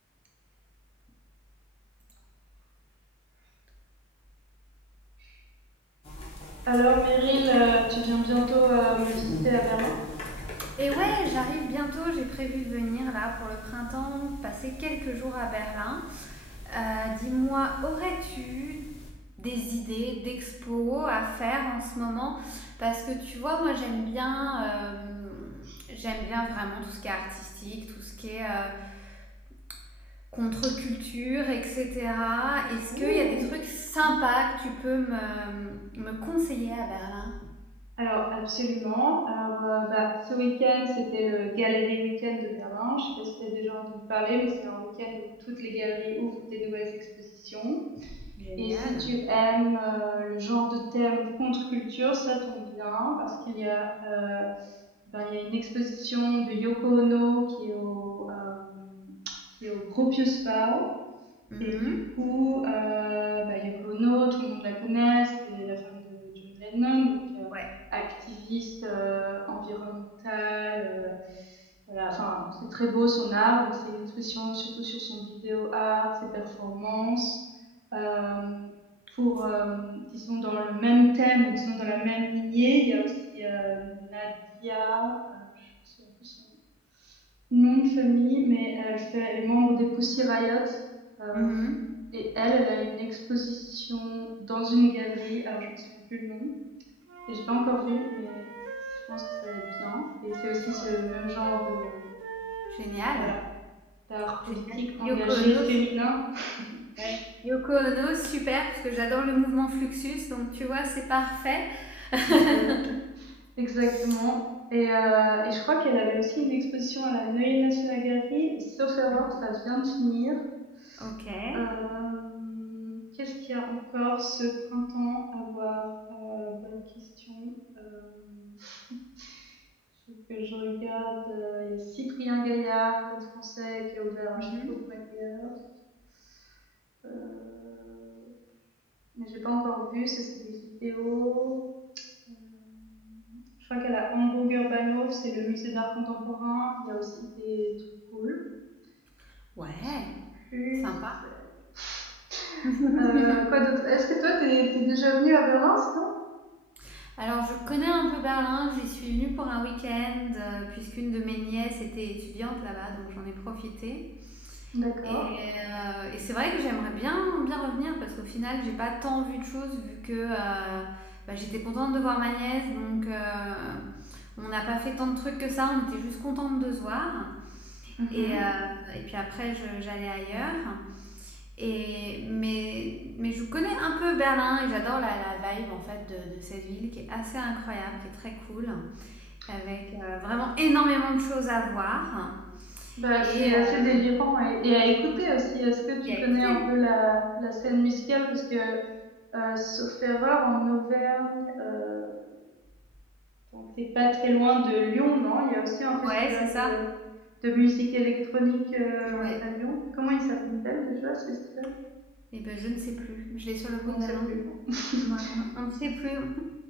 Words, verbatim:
Alors Meryl, euh, tu viens bientôt euh, me visiter à Berlin? Et ouais, j'arrive bientôt, j'ai prévu de venir là pour le printemps, passer quelques jours à Berlin. Euh, dis-moi, aurais-tu des idées d'expos à faire en ce moment? Parce que tu vois, moi j'aime bien, euh, j'aime bien vraiment tout ce qui est artistique, tout ce qui est euh, contre-culture, et cetera. Est-ce qu'il y a des trucs sympas que tu peux me, me conseiller à Berlin? Alors absolument. Alors, euh, bah, ce week-end, c'était le Galerie Week-end de Berlin. Je ne sais pas si tu as déjà entendu parler, mais c'est un week-end où toutes les galeries ouvrent des nouvelles expositions. Et si Génial. tu aimes euh, le genre de thème contre-culture, ça tombe bien parce qu'il y a, euh, ben, il y a une exposition de Yoko Ono qui est au, euh, qui est au Gropius Bau. Et du Mhm. coup, euh, bah, Yoko Ono, tout le monde la connaît, c'est la femme de John Lennon, donc euh, Ouais. activiste euh, environnementale. euh, voilà, enfin, c'est très beau son art, donc c'est une expression surtout sur son vidéo art, ses performances. Euh, pour, euh, disons, dans le même thème, ou disons dans la même lignée, il y a aussi euh, Nadia, euh, je me souviens plus son nom de famille, mais elle, fait, elle est membre des Pussy Riot. euh, Mhm. et elle, elle a une exposition dans une galerie, alors je ne me souviens plus le nom, et j'ai pas encore vu, mais je pense que ça va être bien. Et c'est aussi ce même genre de, Génial. voilà, d'art Génial. politique Yoko engagé Ono, féminin. ouais. Yoko Ono, super, parce que j'adore le mouvement Fluxus, donc tu vois, c'est parfait. Euh, Exactement. Et, euh, et je crois qu'elle avait aussi une exposition à la Neue National Gallery. Sauf erreur, ça vient de finir. Ok. Euh, Qu'est-ce qu'il y a encore ce printemps à voir? Euh, Bonne question. Euh, faut que je regarde. euh, Il y a Cyprien Gaillard, un français qui a ouvert un château Mhm. de Mailleur. Euh, mais j'ai pas encore vu, ça c'est des vidéos. Euh, je crois qu'à la Hamburger-Bahnhof, c'est le musée d'art contemporain. Il y a aussi des trucs cool. Ouais, Plus. sympa. Euh, quoi d'autre? Est-ce que toi, t'es, t'es déjà venu à Berlin, sinon? Alors, je connais un peu Berlin, j'y suis venue pour un week-end, euh, puisqu'une de mes nièces était étudiante là-bas, donc j'en ai profité. Et, D'accord. euh, et c'est vrai que j'aimerais bien, bien revenir, parce qu'au final, j'ai pas tant vu de choses, vu que euh, bah, j'étais contente de voir ma nièce, donc euh, on n'a pas fait tant de trucs que ça, on était juste contente de se voir. Et, Mhm. euh, et puis après, je- j'allais ailleurs. Et, mais, mais je connais un peu Berlin et j'adore la, la vibe en fait de, de cette ville qui est assez incroyable, qui est très cool, avec euh, vraiment énormément de choses à voir. Bah, Et c'est assez euh, délirant et, et à écouter aussi. Est-ce que tu et à connais un écouter. peu la, la scène musicale? Parce que, euh, sauf erreur, en Auvergne, euh, donc t'es pas très loin de Lyon, non? Il y a aussi un Ouais, c'est festival ça. de, de musique électronique euh, Ouais. à Lyon. Comment il s'appelle déjà ce festival? Et ben je ne sais plus. Je l'ai sur le bout On de ne la sait langue. plus. Ouais, on ne sait plus.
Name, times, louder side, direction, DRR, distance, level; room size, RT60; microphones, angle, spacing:
sound 1, 6.0-19.1, left 1 dB, 30° left, 0.7 m, -40 dB
voice 1, 6.7-10.0 25.7-25.8 32.9-33.4 38.0-48.1 48.6-54.5 55.1-59.3 59.6-60.9 61.6-67.5 67.9-71.2 71.9-77.4 77.9-78.7 79.2-84.3 84.6-85.5 86.2-86.3 87.5-90.8 91.2-91.8 92.1-96.5 97.3-98.4 99.1-102.1 103.2-103.4 104.1-107.2 112.4-112.8 113.6-114.4 114.7-120.4 120.9-121.1 121.5-126.8 127.3-128.8 129.2-129.4 130.3-135.5 137.0-138.3 139.2-141.6 142.0-142.9 143.3-143.4 143.7-147.1 147.4-147.8 148.1-148.4 149.8-150.1 150.5-150.8 151.2-151.5 151.8-152.7 153.0-156.1 164.7-165.3 178.0-178.4 189.4-189.5 193.0-198.8 199.3-202.3 203.5-206.8 207.4-211.7 213.9-215.4, right 1 dB, 60° right, 1 dB, 0.7 m, -28 dB
voice 2, 10.8-18.8 19.4-29.2 30.3-37.3 48.4-49.1 61.5-62.0 67.5-67.7 91.3-91.8 100.7-100.9 102.7-103.3 104.4-105.7 107.0-107.2 107.4-113.0 119.1-119.2 121.0-121.6 134.4-134.7 149.6-150.1 150.8-151.2 152.6-153.4 156.8-164.0 164.3-164.8 165.0-192.3 192.6-194.0 196.1-196.6 206.0-206.7 209.1-209.4 210.5-210.6 212.3-214.4 215.0-216.4, right 1 dB, 10° right, 0 dB, 0.4 m, -31 dB
Wind instrument woodwind instrument, 97.1-100.0 100.3-103.5, right 4 dB, 80° right, 0.4 m, -38 dB
4.1 x 3.4 x 3.1 m, 1.1 s
head